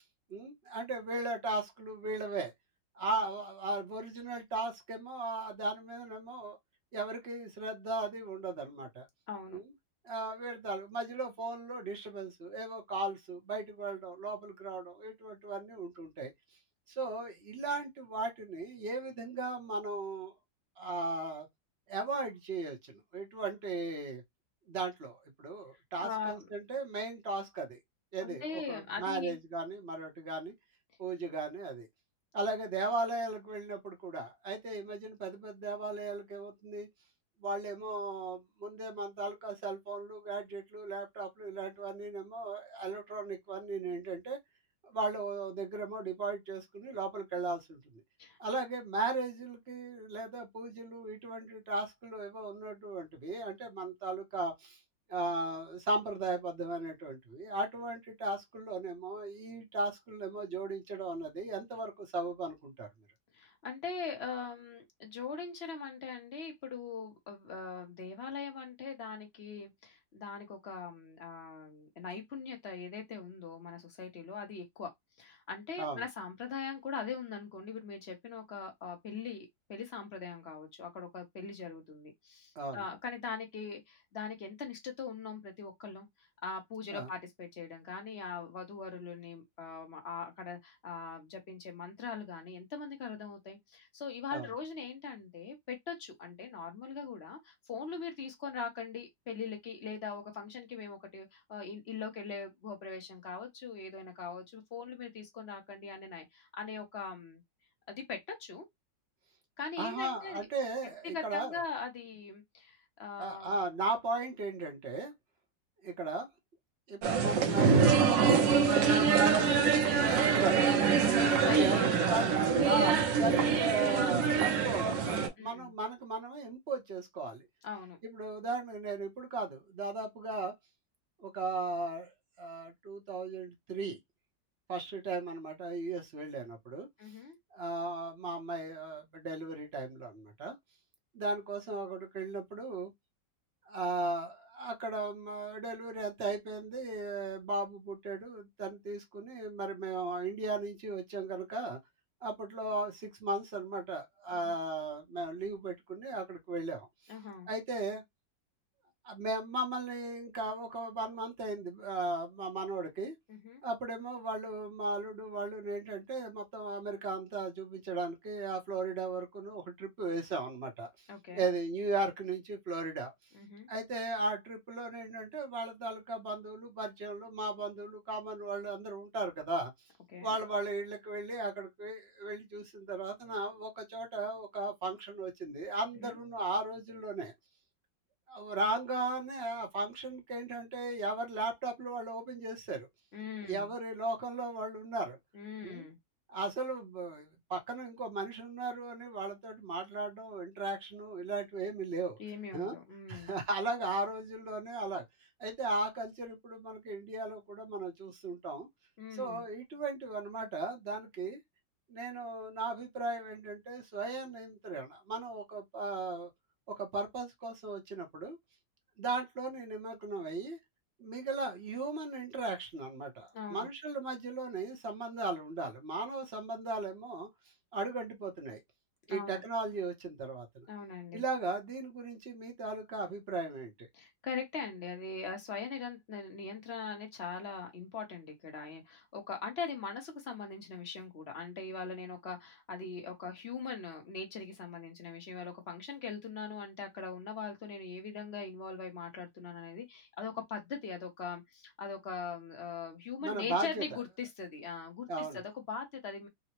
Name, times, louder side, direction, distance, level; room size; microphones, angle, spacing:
voice 1, 0.3-2.5 3.0-6.6 6.9-9.1 9.5-9.6 10.0-16.3 17.0-20.3 20.8-21.5 21.9-24.2 24.7-27.8 28.1-30.5 31.0-31.9 32.3-36.9 37.4-44.4 44.8-47.8 48.4-54.8 55.1-62.9 75.8-76.0 82.6-82.8 86.9-87.1 94.3-94.5 109.8-111.6 113.2-115.1 115.8-116.3 116.9-120.7 121.2-127.5 128.0-130.5 131.2-132.1 132.4-134.0 134.7-136.9 137.5-140.6 141.1-142.9 143.7-151.8 152.2-157.1 157.5-158.0 159.0-163.2 163.6-170.9 171.3-173.1 173.7-179.7 180.2-187.3 188.3-192.9 193.5-195.2 195.6-195.9 196.3-202.2 202.5-202.7 203.1-205.0 205.4-208.7 209.1-211.4 211.9-216.3 216.7-218.4 219.0-220.6 221.0-227.3 227.7-228.6 229.1-230.7 231.1-233.9 253.2-253.8 255.1-255.4, right 2 dB, 50° right, 0.7 m, -37 dB
voice 2, 9.3-9.6 26.0-26.5 28.2-29.4 48.2-48.4 63.4-74.9 75.2-86.1 86.4-107.4 107.9-108.6 109.6-110.5 111.0-113.5 121.0-122.2 125.4-125.7 127.6-128.0 137.0-137.4 154.3-154.5 157.1-157.5 163.3-163.6 171.1-171.5 173.3-173.7 180.1-180.3 186.0-186.1 193.1-193.7 195.3-196.0 202.2-203.3 209.0-209.4 223.3-223.7 229.1-229.4 230.7-231.2 233.9-256.3, left 5 dB, 50° left, 0.8 m, -41 dB
sound 1, 117.0-125.3, right 6 dB, 75° right, 1.4 m, -25 dB
3.9 x 2.0 x 2.8 m
omnidirectional pair, 2.0 m